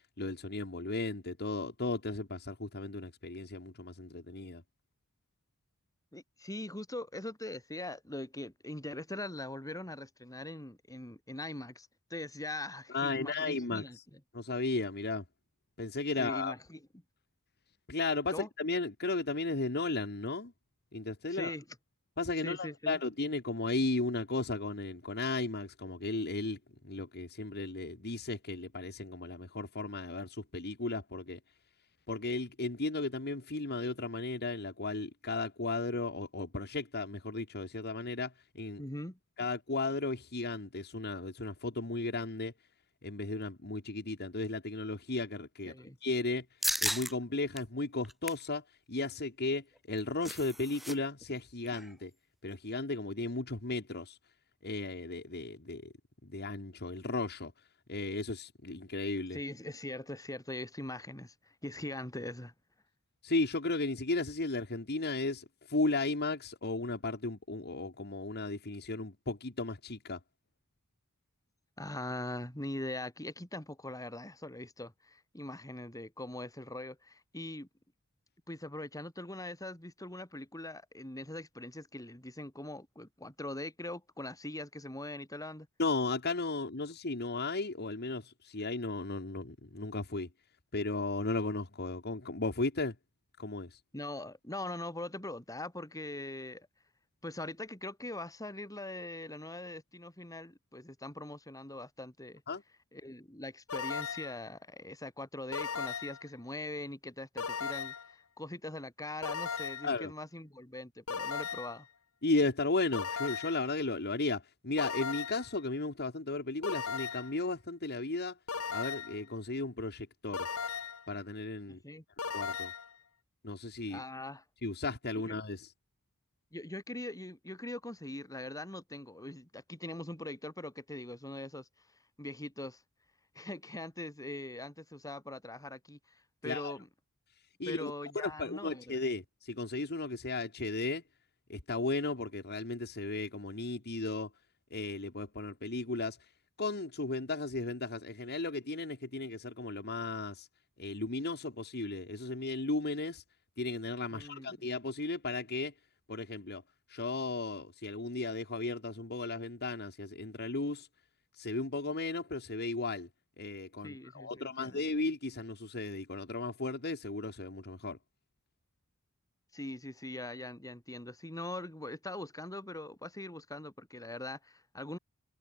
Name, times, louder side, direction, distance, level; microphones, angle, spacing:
voice 1, 0.2-4.6 12.9-14.0 14.3-15.2 15.8-16.5 17.9-20.5 20.9-21.5 22.2-26.6 26.8-31.4 32.1-38.8 39.4-42.5 43.0-45.7 46.0-46.5 46.8-52.1 52.4-54.2 54.6-55.9 56.2-57.5 57.9-59.4 63.2-70.2 85.8-90.3 90.7-92.9 93.4-93.8 102.5-102.6 109.8-110.1 112.2-118.4 118.7-120.5 121.1-121.8 122.3-122.7 123.4-124.0 124.6-125.7 136.4-136.7 137.6-141.0 141.5-144.3 144.7-146.2 146.6-150.5 150.8-153.2 153.6-155.7 156.1-156.6 156.9-160.9 161.4-163.1 163.4-168.0, left 3 dB, 50° left, 1.8 m, -35 dB
voice 2, 6.1-14.2 16.2-16.8 18.3-18.5 21.3-21.6 22.4-23.0 38.8-39.2 45.7-46.0 59.3-62.5 71.8-77.7 78.5-85.7 93.9-96.7 97.2-102.4 102.9-111.9 121.7-122.0 123.9-124.4 125.3-125.4 126.5-131.7 132.2-132.8 133.3-136.9 137.7-139.0 154.1-154.6 163.8-164.8 169.5-175.0, left 1 dB, 15° left, 4.1 m, -42 dB
sound 1, 46.6-47.1 47.6-47.7 48.0-48.5 49.8-51.0 51.2-51.3 51.7-51.9, equal, ahead, 1.1 m, -34 dB
sound 2, 103.7-104.4 105.5-106.3 107.4-108.1 109.2-110.0 111.1-111.8 112.9-113.7 114.8-115.5 116.6-117.4 118.5-119.2 120.3-121.1 122.2-122.9, left 6 dB, 90° left, 1.4 m, -37 dB
head